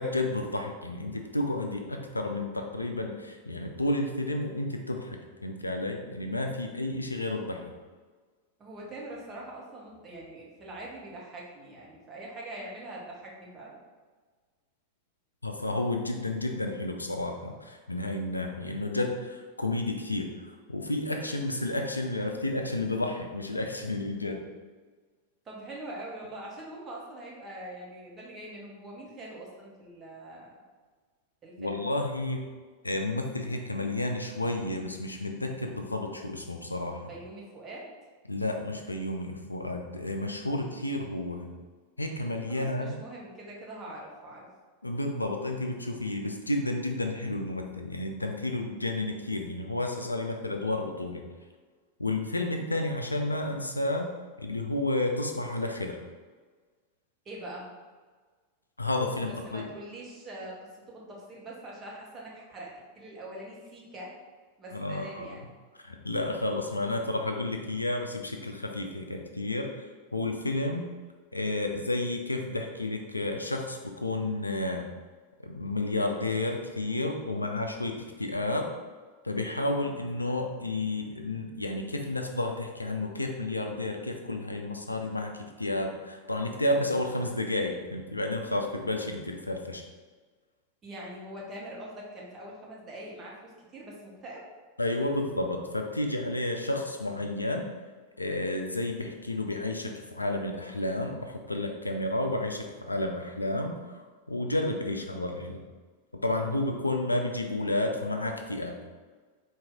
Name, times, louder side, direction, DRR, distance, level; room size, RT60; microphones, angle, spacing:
voice 1, 0.0-7.7 15.4-24.4 31.6-32.5 32.8-37.1 38.3-41.5 42.0-43.0 44.8-51.2 52.0-54.1 54.4-56.0 58.8-59.7 64.7-65.4 65.8-69.9 70.1-70.8 71.3-74.9 75.4-78.7 79.2-89.8 94.8-97.7 98.2-105.6 106.2-108.7, left 2 dB, 85° left, 3 dB, 0.4 m, -31 dB
voice 2, 8.6-13.8 25.4-30.6 31.4-31.9 37.0-37.9 42.5-44.5 57.2-57.7 59.3-64.1 64.6-65.4 90.8-94.4, right 1 dB, 25° right, -4 dB, 1.1 m, -43 dB
4.5 x 2.6 x 3.6 m, 1.4 s
figure-of-eight pair, 90°, 0 cm